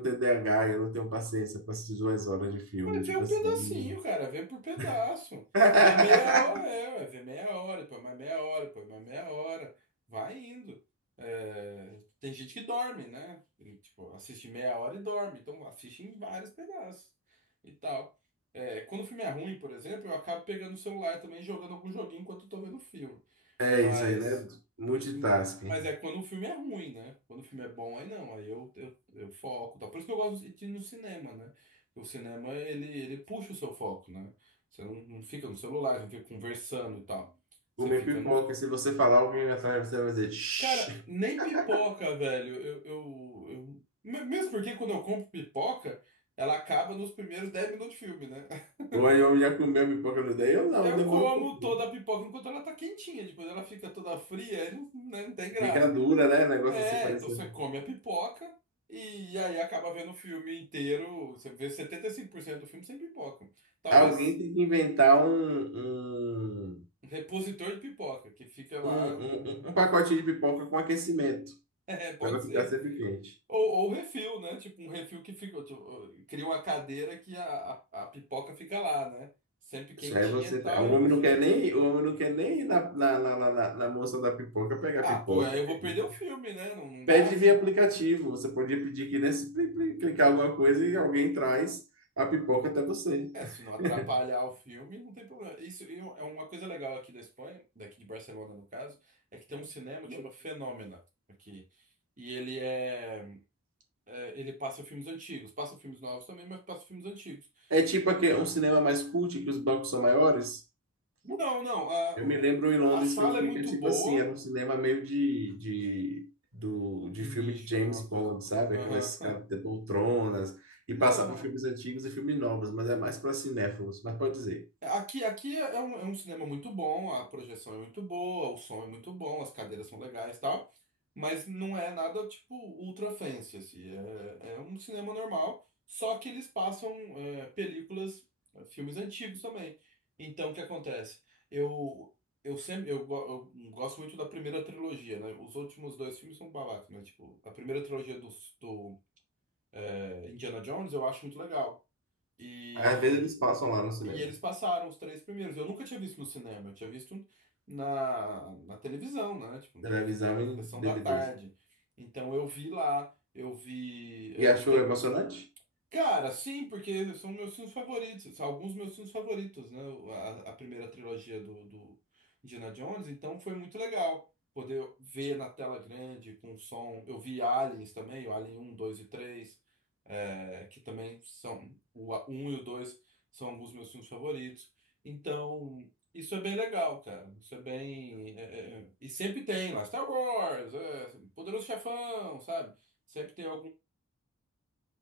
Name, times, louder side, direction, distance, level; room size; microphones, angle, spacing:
voice 1, 0.0-3.3 3.6-3.7 4.8-4.9 5.5-6.4 23.6-24.4 24.8-25.7 37.8-40.8 41.5-41.8 48.9-51.2 55.6-57.4 63.9-66.8 68.8-71.5 72.2-73.3 80.0-85.4 85.8-85.9 87.1-91.8 92.2-93.5 93.8-94.0 107.7-110.6 112.2-116.2 116.6-120.5 120.9-124.6 152.7-154.2 159.8-161.2 164.4-165.4, right 1 dB, 85° right, 2.2 m, -27 dB
voice 2, 2.8-5.4 5.8-9.7 10.1-10.8 11.2-17.0 17.6-18.1 18.5-23.2 23.7-24.2 25.1-25.3 25.7-31.5 32.0-34.3 34.8-37.3 37.8-38.4 40.6-46.0 46.4-49.2 50.8-55.8 56.7-58.5 58.9-63.4 63.8-64.1 67.0-69.5 71.9-72.7 73.5-79.3 79.7-81.3 85.0-87.3 93.3-98.9 99.3-101.0 101.4-101.6 102.2-103.4 104.1-107.4 111.2-112.5 112.9-114.2 117.2-118.3 118.7-119.3 120.9-121.4 124.8-130.7 131.2-135.6 135.9-138.2 138.5-139.7 140.2-141.2 141.5-142.1 142.4-149.0 149.7-151.8 152.4-153.3 154.0-157.2 157.7-159.9 160.6-161.5 162.0-163.1 163.3-164.8 165.9-171.9 172.4-174.2 174.6-179.5 180.1-182.9 183.3-184.6 185.0-185.9 186.1-192.7 193.1-193.7, equal, 35° right, 2.3 m, -37 dB
6.0 x 5.6 x 4.6 m
head